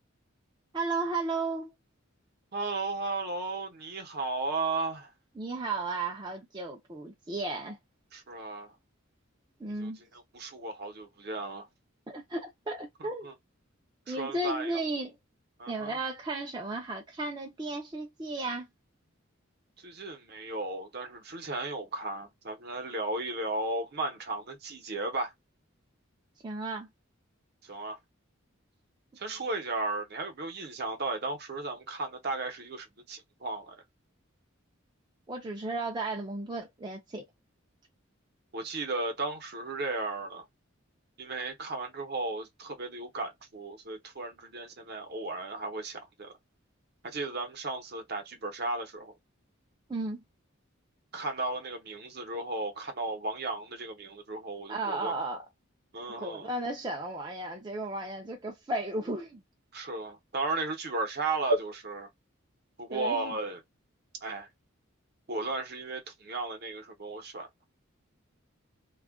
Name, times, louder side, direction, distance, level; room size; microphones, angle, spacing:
voice 1, 0.7-1.7 5.4-7.8 9.6-10.0 12.1-13.3 14.1-15.1 15.7-18.7 26.4-26.9 35.3-37.3 49.9-50.2 54.7-55.5 56.2-59.4 62.9-63.4, right 2 dB, 20° right, 0.4 m, -34 dB
voice 2, 2.5-5.1 8.1-8.7 9.8-11.7 13.2-13.3 14.1-14.8 15.6-16.0 19.8-25.3 27.6-28.0 29.2-33.8 38.5-40.4 41.2-46.3 47.0-49.1 51.1-55.1 55.9-56.5 59.7-62.1 62.8-63.6 64.2-64.5 65.3-67.5, right 2 dB, 50° right, 0.8 m, -35 dB
2.4 x 2.2 x 3.5 m
head